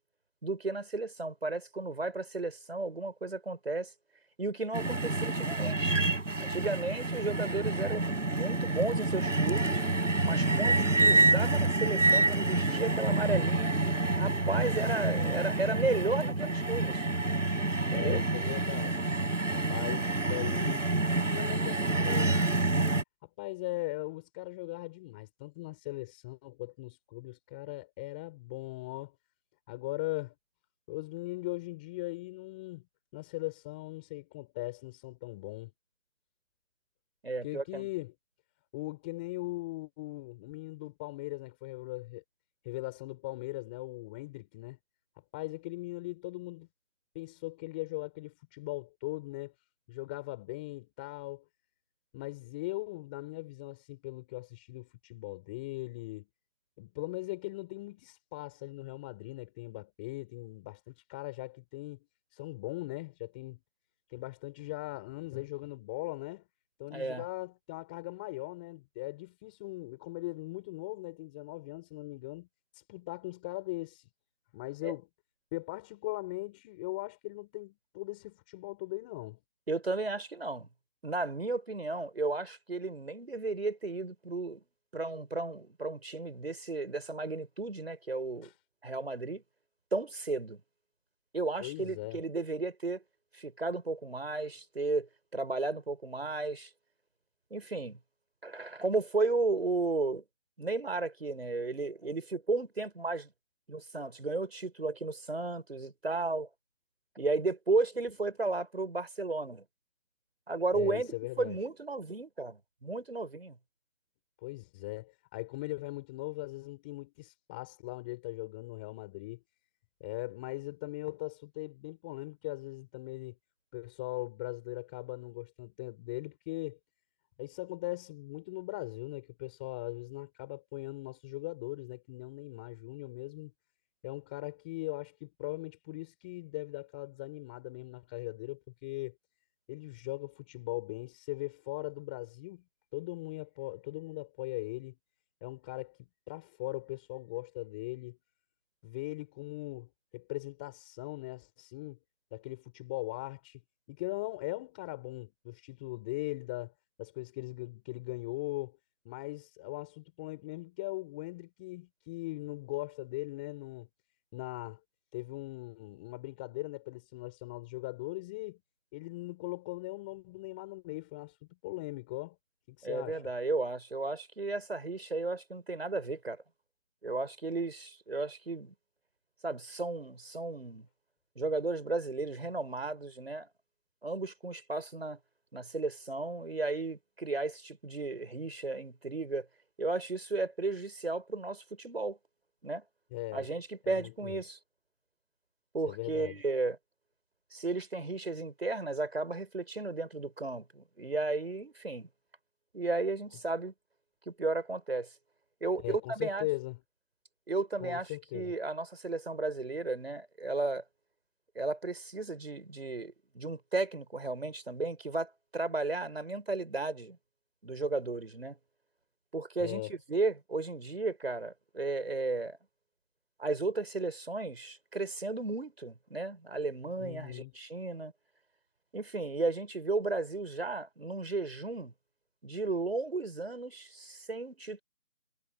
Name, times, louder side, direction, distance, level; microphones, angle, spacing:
voice 1, 0.4-3.9 4.4-5.9 6.4-9.8 10.2-13.8 14.2-17.1 17.9-18.2 37.2-37.9 66.9-67.2 74.8-74.9 79.7-80.7 81.0-84.6 84.9-88.5 88.8-89.4 89.9-90.6 91.3-93.0 93.3-96.7 97.5-98.0 98.4-100.2 100.6-103.3 103.7-106.5 107.2-109.6 110.5-113.6 172.8-176.4 177.0-178.7 179.4-180.9 181.4-183.5 184.0-185.2 185.5-189.5 189.8-192.2 192.6-192.8 193.3-194.6 195.7-196.8 197.5-202.1 202.7-203.7 204.3-205.1 205.6-206.5 207.5-210.8 211.6-217.2 217.6-218.6 219.3-222.6 223.4-228.1 228.9-231.9 232.4-234.8, right 3 dB, 50° right, 5.7 m, -34 dB
sound 1, 4.7-23.0, right 2 dB, 75° right, 7.5 m, -28 dB
voice 2, 17.9-19.1 19.4-20.8 21.1-22.4 23.2-29.1 29.7-30.3 30.9-32.8 33.1-35.7 37.4-38.1 38.7-42.2 42.6-44.8 45.3-46.7 47.1-49.5 49.9-51.4 52.1-56.3 56.8-62.0 62.3-63.6 64.1-66.5 66.8-72.5 72.7-74.1 74.5-75.1 75.5-79.4 88.4-88.5 91.6-92.2 110.7-111.6 114.4-119.4 120.0-123.4 123.7-126.8 127.4-133.5 134.0-139.1 139.7-142.6 142.9-145.0 145.4-146.0 146.3-148.2 148.8-152.0 152.3-153.6 153.9-156.7 157.0-158.8 159.1-163.9 164.3-164.8 165.1-168.6 168.9-171.4 171.6-172.4 172.7-173.2 193.1-193.5 193.8-194.4 195.9-196.4 205.8-206.8 207.8-208.5 219.6-219.9 227.0-227.5, left 20 dB, 10° left, 7.3 m, -39 dB
figure-of-eight pair, 175°, 38 cm